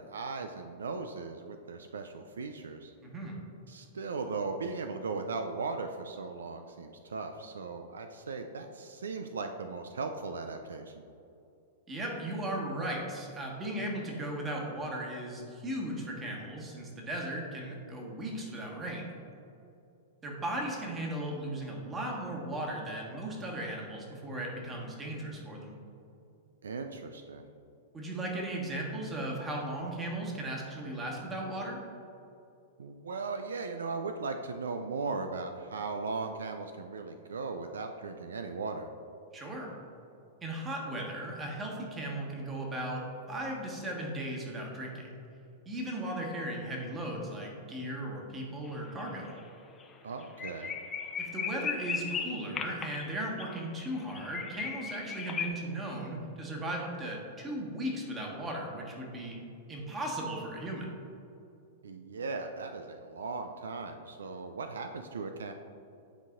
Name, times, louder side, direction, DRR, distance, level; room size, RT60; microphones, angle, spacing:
voice 1, 0.0-2.9 3.7-11.0 26.6-27.5 32.8-38.9 50.0-50.7 61.8-65.5, right 4 dB, 85° right, 6 dB, 0.3 m, -38 dB
voice 2, 3.0-3.4 11.9-19.1 20.2-25.7 27.9-31.8 39.3-39.7 40.4-45.1 45.6-49.3 51.2-59.3 59.7-61.0, right 1 dB, 20° right, -1 dB, 1.5 m, -37 dB
Surniculus lugubris, 48.7-49.0 49.3-49.4 49.8-49.9 50.2-55.5, left 6 dB, 25° left, 0.7 m, -37 dB
9.9 x 4.0 x 2.5 m, 2.7 s
hypercardioid pair, 110°, 0 cm